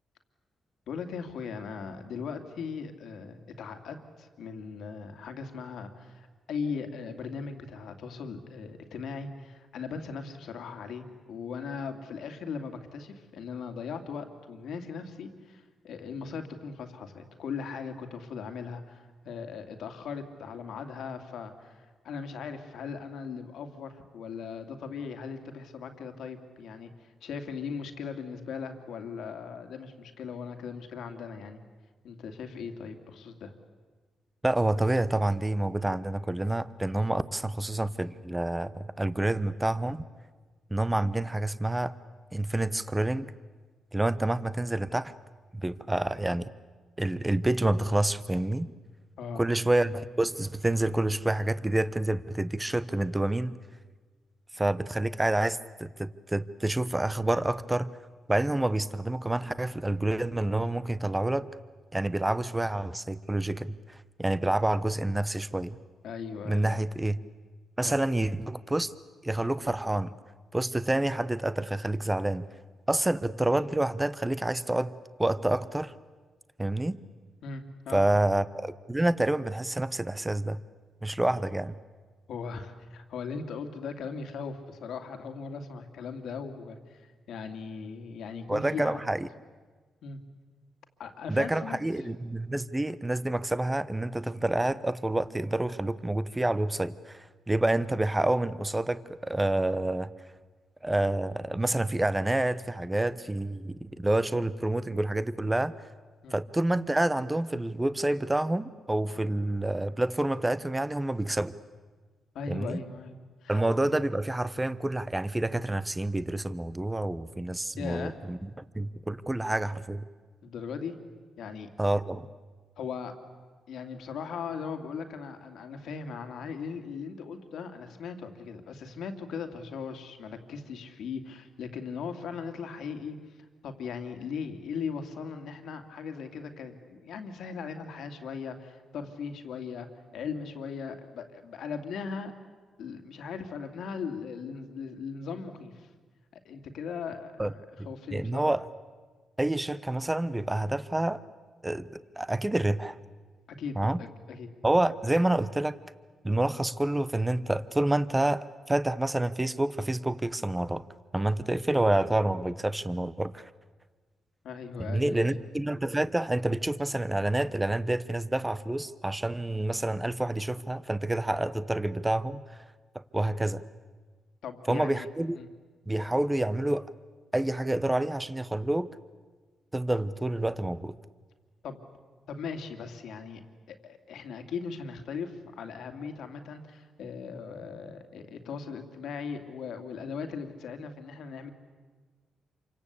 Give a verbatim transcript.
بقولك إيه يا اخويا، انا دلوقتي آه، اتعقدت من آه، حاجه اسمها اي آه، برنامج بتاع تواصل آه، اجتماعي. انا بنسى نفسي بصراحه عليه، وانا في الاخر لما بكتشف ان انا ضيعت وقت وناسي نفسي، آه، المصايب تكون خلاص حصلت. كل حاجه كنت المفروض اعملها آه، آه، اتاخرت على ميعادها. فانا مش عارف هل انا اللي بأفور ولا ده طبيعي. هل انت بيحصل معاك كده؟ طيب يعني شايف ان دي مشكله بالنسبه لك ولا ده مش مشكله وانا كده مشكله عندنا يعني؟ انت شايف ايه طيب بخصوص ده؟ لا، هو طبيعي طبعا، دي موجودة عندنا كلنا لأن هم أصلا خصوصا في الالجوريزم بتاعهم إن هم عاملين حاجة اسمها infinite scrolling، اللي هو أنت مهما تنزل لتحت بيبقى يعني ال- البيج ما بتخلصش، فاهمني؟ اه. كل شوية في بوستس بتنزل، كل شوية حاجات جديدة بتنزل بتديك شوت من الدوبامين، فبتخليك قاعد عايز ت- ت- ت- تشوف أخبار أكتر. وبعدين هم بيستخدموا كمان حاجة في الالجوريزم اللي هم ممكن يطلعوا لك، يعني بيلعبوا شوية على السايكولوجيكال، يعني بيلعبوا على الجزء النفسي شوية. ايوه من ايوه. ناحية إيه؟ اه. مثلا يدوك بوست يخلوك فرحان، بوست تاني حد اتقتل فيخليك زعلان. أصلا الاضطرابات دي لوحدها تخليك عايز تقعد وقت أكتر، فاهمني؟ امم اه. فكلنا تقريبا بنحس نفس الإحساس ده، مش لوحدك يعني. هو هو اللي انت قلته ده كلام يخوف بصراحه. انا اول مره اسمع الكلام ده، ويعني يعني هو يكون ده في كلام حد. حقيقي. مم. انا ده فعلا كلام سمعت. حقيقي لأن الناس دي الناس دي مكسبها إن أنت تفضل قاعد أطول وقت يقدروا يخلوك موجود فيه على الويب سايت. ليه بقى؟ أنت بيحققوا من قصادك آه آه مثلا في اعلانات، في حاجات، في اللي هو شغل البروموتنج والحاجات دي كلها. مم. فطول ما انت قاعد عندهم في الويب سايت بتاعهم او في البلاتفورم بتاعتهم يعني هم بيكسبوا، ايوه فاهمني؟ ايوه ايوه. الموضوع ده بيبقى فيه حرفيا كل ح- يعني في دكاترة نفسيين بيدرسوا الموضوع، وفي ناس ياه، م... كل كل حاجة حرفيا. الدرجه دي يعني؟ اه طبعا. هو يعني بصراحة زي ما بقولك، أنا أنا أنا فاهم. أنا عارف اللي اللي أنت قلته ده، أنا سمعته قبل كده بس سمعته كده طشاش، ما ركزتش فيه. لكن إن هو فعلا يطلع حقيقي. طب يعني ليه؟ إيه اللي يوصلنا إن إحنا حاجة زي كده كانت يعني سهل علينا الحياة شوية، ترفيه شوية، علم شوية، ب- ب- قلبناها. مش عارف، قلبناها ل- ل- لنظام مخيف. أنت كده خوفتني لان بصراحة. هو اي شركة مثلا بيبقى هدفها آه، اكيد الربح. أكيد تمام. أك- أكيد. هو زي ما انا قلت لك، الملخص كله في ان انت طول ما انت فاتح مثلا فيسبوك، ففيسبوك بيكسب من وراك، لما انت تقفل هو يعتبر ما بيكسبش من وراك. أيوه فاهمني؟ أيوه لان انت طول ما انت فاتح انت بتشوف مثلا اعلانات، الاعلانات ديت في ناس دافعه فلوس عشان مثلا ألف واحد يشوفها، فانت كده حققت التارجت بتاعهم، وهكذا. طب فهم يعني. بيحاولوا بيحاولوا يعملوا اي حاجه يقدروا عليها عشان يخلوك تفضل طول الوقت موجود. طب طب ماشي، بس يعني احنا اكيد مش هنختلف على اهمية عامة آه، التواصل الاجتماعي و- والادوات اللي بتساعدنا في ان احنا نعمل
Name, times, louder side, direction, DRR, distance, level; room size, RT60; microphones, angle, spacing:
voice 1, 0.9-31.6 32.0-33.5 49.2-49.5 66.0-66.8 67.8-68.0 77.4-78.1 81.2-81.3 82.3-89.0 90.0-90.2 91.0-91.8 106.2-106.3 112.3-113.6 117.8-118.2 120.4-121.0 121.4-121.7 122.8-123.1 123.7-133.2 133.6-139.9 140.1-142.3 142.8-145.9 146.4-148.4 153.6-154.5 164.4-165.4 174.4-175.1 175.3-175.5 181.6-181.8 182.3-183.4 183.7-191.5, left 5 dB, 85° left, 6 dB, 2.6 m, -39 dB
voice 2, 34.4-40.1 40.7-41.9 42.3-43.3 43.9-45.1 45.5-46.5 47.0-48.7 49.3-53.6 54.5-57.9 58.3-61.5 61.9-65.8 66.4-67.2 67.8-68.9 69.2-70.1 70.5-72.4 72.9-74.9 75.2-75.9 76.6-77.0 77.9-80.6 81.0-81.7 88.5-89.3 91.3-100.1 100.8-105.7 106.3-111.5 112.5-112.8 113.5-118.5 118.7-120.0 121.8-122.3 147.4-147.5 148.1-148.6 149.4-151.2 151.6-153.0 153.8-154.0 154.6-155.8 156.2-160.8 161.1-163.5 164.8-172.6 172.9-173.6 174.7-175.4 175.9-176.9 177.3-178.9 179.7-180.9, right 1 dB, 15° right, 15 dB, 1.0 m, -28 dB
28.0 x 25.0 x 8.4 m, 1.4 s
cardioid pair, 95°, 0 cm